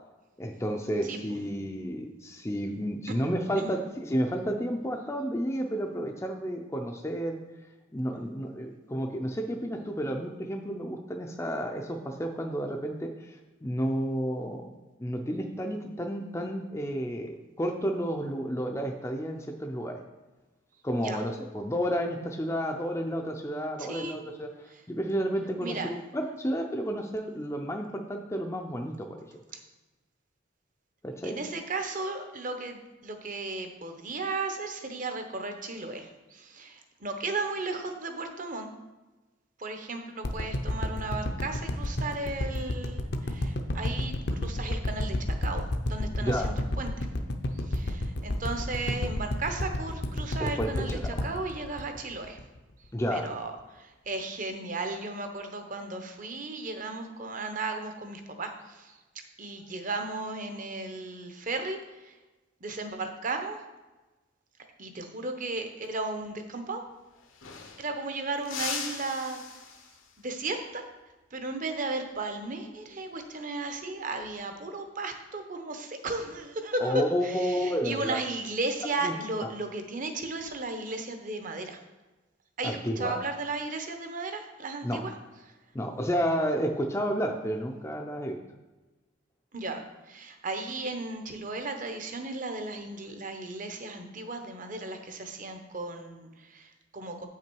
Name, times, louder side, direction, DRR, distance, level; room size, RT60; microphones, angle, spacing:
voice 1, 0.4-7.4 7.9-13.3 13.6-14.7 15.0-20.0 20.8-29.1 31.0-31.4 46.2-46.5 50.4-51.3 52.9-53.3 76.8-78.2 79.0-79.1 79.4-79.5 82.6-83.2 84.8-85.0 85.7-88.4, equal, 15° left, 2 dB, 0.5 m, -31 dB
voice 2, 23.8-24.2 24.7-24.8 25.6-25.9 31.2-38.7 39.6-45.1 45.4-47.1 47.7-52.4 53.1-59.0 59.4-62.1 62.6-63.6 64.8-66.8 67.8-69.6 70.2-70.9 71.3-81.8 82.6-85.1 89.5-97.2, right 3 dB, 40° right, 6 dB, 0.8 m, -35 dB
sound 1, 40.2-52.6 53.0-53.1, left 1 dB, 55° left, 0.6 m, -30 dB
sound 2, 66.8-66.9 67.1-68.0 68.4-70.2 72.7-73.0 74.4-74.9, left 6 dB, 80° left, 0.9 m, -39 dB
8.1 x 5.9 x 4.6 m, 1.2 s
head